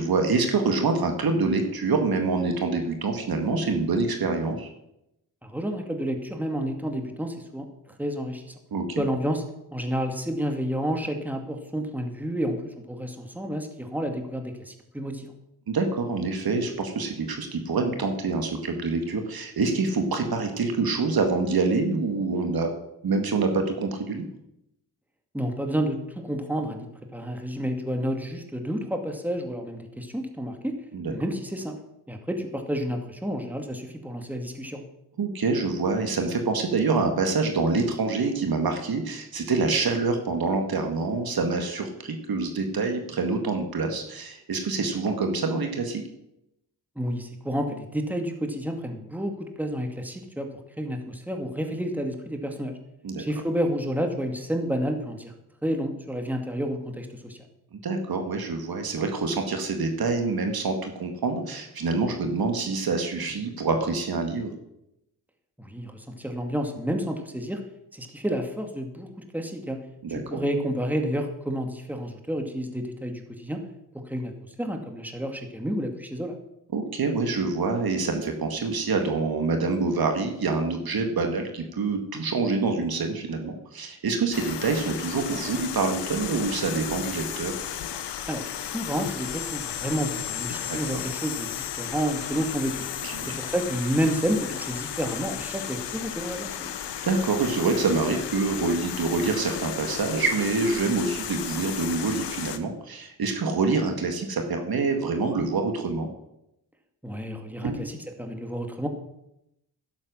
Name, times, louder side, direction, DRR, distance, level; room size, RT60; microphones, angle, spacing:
voice 1, 0.0-4.7 8.7-9.0 15.7-22.7 23.0-24.3 30.9-31.1 35.2-46.0 53.0-53.2 57.7-64.5 70.0-70.4 76.7-87.5 90.7-91.0 93.0-93.4 97.0-106.1 107.6-107.8, right 4 dB, 55° right, 4 dB, 1.9 m, -26 dB
voice 2, 5.4-7.7 8.0-8.5 9.0-9.4 9.7-15.3 25.3-30.8 31.1-31.8 32.1-34.8 47.0-50.5 50.8-52.7 53.2-55.3 55.6-57.4 65.6-67.6 67.9-69.1 69.3-69.8 70.1-73.6 73.9-76.4 88.3-92.9 93.2-96.7 107.0-108.9, equal, 5° right, 4 dB, 2.3 m, -30 dB
sound 1, 84.3-102.6, left 10 dB, 70° left, 1.1 m, -34 dB
11.5 x 7.5 x 6.3 m, 0.85 s
supercardioid pair, 45°, 43 cm